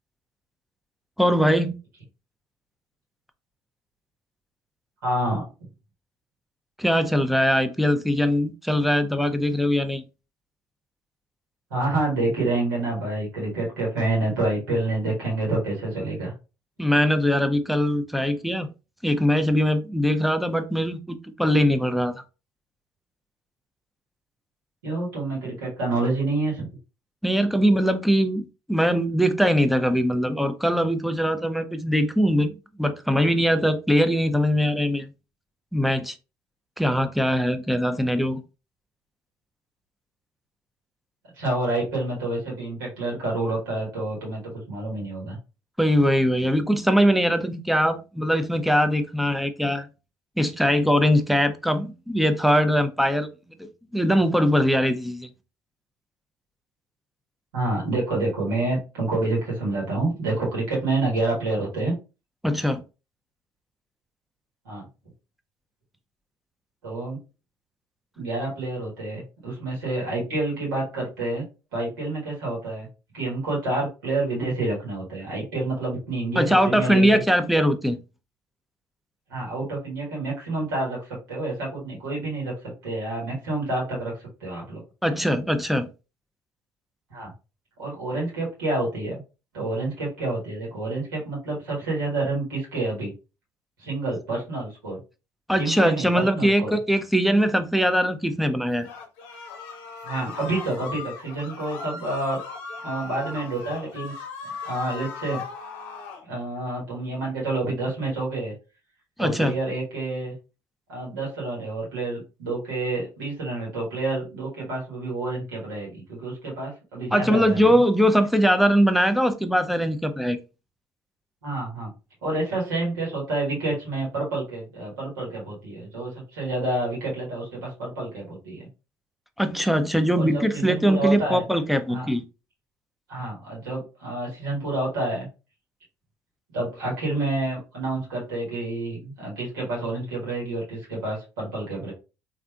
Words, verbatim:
और भाई। हाँ। क्या चल रहा है? आईपीएल सीजन चल रहा है, दबा के देख रहे हो या नहीं? हाँ हाँ, देख ही रहेंगे ना भाई, क्रिकेट के फैन है तो आईपीएल नहीं देखेंगे तो कैसे चलेगा। मैंने तो यार अभी कल ट्राई किया। एक मैच अभी मैं देख रहा था, बट मेरे को तो पल्ले ही नहीं पड़ रहा था। क्यों, तुम्हें क्रिकेट का नॉलेज ही नहीं है? नहीं यार, कभी मतलब कि मैं देखता ही नहीं था कभी, मतलब। और कल अभी सोच रहा था मैं कुछ देखूं, बट समझ भी नहीं आता, प्लेयर ही नहीं समझ में आ रहे हैं। मैच क्या क्या है, कैसा सिनेरियो। अच्छा, और आईपीएल में तो वैसे भी इम्पैक्ट प्लेयर का रोल होता है तो तुम्हें तो कुछ मालूम ही नहीं होगा। वही वही वही अभी कुछ समझ में नहीं आ रहा था कि क्या, मतलब इसमें क्या देखना है, क्या स्ट्राइक, ऑरेंज कैप का, ये थर्ड एम्पायर, एकदम ऊपर ऊपर से आ रही थी चीजें। हाँ, देखो देखो, मैं तुमको बेसिक से समझाता हूँ। देखो, क्रिकेट में ना ग्यारह प्लेयर होते हैं। अच्छा। हाँ। तो ग्यारह प्लेयर होते हैं, उसमें से आईपीएल की बात करते हैं। तो आईपीएल में कैसा होता है कि हमको चार प्लेयर विदेशी रखने होते हैं। आईपीएल मतलब अपनी इंडिया अच्छा, की out of premiere league India है। चार प्लेयर होते हैं? हाँ, आउट ऑफ इंडिया के मैक्सिमम चार रख सकते हो, ऐसा कुछ नहीं, कोई भी नहीं रख सकते यार, मैक्सिमम चार तक रख सकते हो आप लोग। अच्छा अच्छा। हाँ। और ऑरेंज कैप क्या होती है? तो ऑरेंज कैप क्या होती है, देखो, ऑरेंज कैप मतलब सबसे ज्यादा रन किसके हैं अभी। Single personal score. टीम अच्छा के नहीं, अच्छा, मतलब कि पर्सनल एक स्कोर। एक सीजन में सबसे ज्यादा रन किसने बनाया है? हाँ, अभी तक अभी तक सीजन को सब अ, अ, बाद में end होता है, लेकिन लेट्स से तुम ये मान के चलो, अभी दस मैच हो गए। सो अच्छा प्लेयर ए के अ, दस रन है और प्लेयर दो के बीस रन है, तो प्लेयर दो के पास वो भी ऑरेंज कैप रहेगी क्योंकि उसके पास अभी अच्छा, ज्यादा मतलब रन जो है। जो सबसे ज्यादा रन बनाएगा उसके पास ऑरेंज कप रहेगा। हाँ हाँ। और ऐसा सेम केस होता है विकेट्स में, पर्पल कैप पर्पल कैप होती है, जो सबसे ज्यादा विकेट लेता है उसके पास पर्पल कैप होती है। अच्छा अच्छा, जो और जब विकेट्स सीजन लेते हैं पूरा उनके लिए होता है। पर्पल कैप हाँ होती है। हाँ, और जब सीजन पूरा होता है तब आखिर में अनाउंस करते हैं कि अ, किसके पास ऑरेंज कैप रहेगी और किसके पास पर्पल कैप रहेगी।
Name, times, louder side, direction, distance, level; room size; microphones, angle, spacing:
voice 1, 1.2-1.7 6.8-10.0 16.8-18.7 19.0-22.2 27.2-35.1 35.7-36.1 36.8-38.4 45.8-49.9 50.4-53.3 53.9-55.3 62.4-62.8 76.4-78.0 85.0-85.9 95.5-98.9 109.2-109.5 117.1-120.4 129.4-132.2, equal, ahead, 0.5 m, -21 dB
voice 2, 5.0-5.5 11.7-16.3 24.8-26.7 41.3-45.4 57.5-62.0 64.6-64.8 66.8-67.2 68.2-71.4 71.7-72.9 73.1-77.2 79.3-82.5 82.8-84.8 87.1-87.3 87.8-89.2 89.5-93.1 93.8-95.0 95.6-96.7 100.0-102.4 102.8-104.1 104.6-105.4 106.2-108.5 109.2-110.3 110.9-117.7 121.4-121.9 122.2-128.7 130.1-131.4 131.9-132.1 133.1-135.3 136.5-141.9, right 2 dB, 90° right, 1.3 m, -28 dB
sound 1, 98.8-106.2, left 5 dB, 75° left, 0.6 m, -38 dB
3.3 x 2.6 x 2.3 m
hypercardioid pair, 60°, 11 cm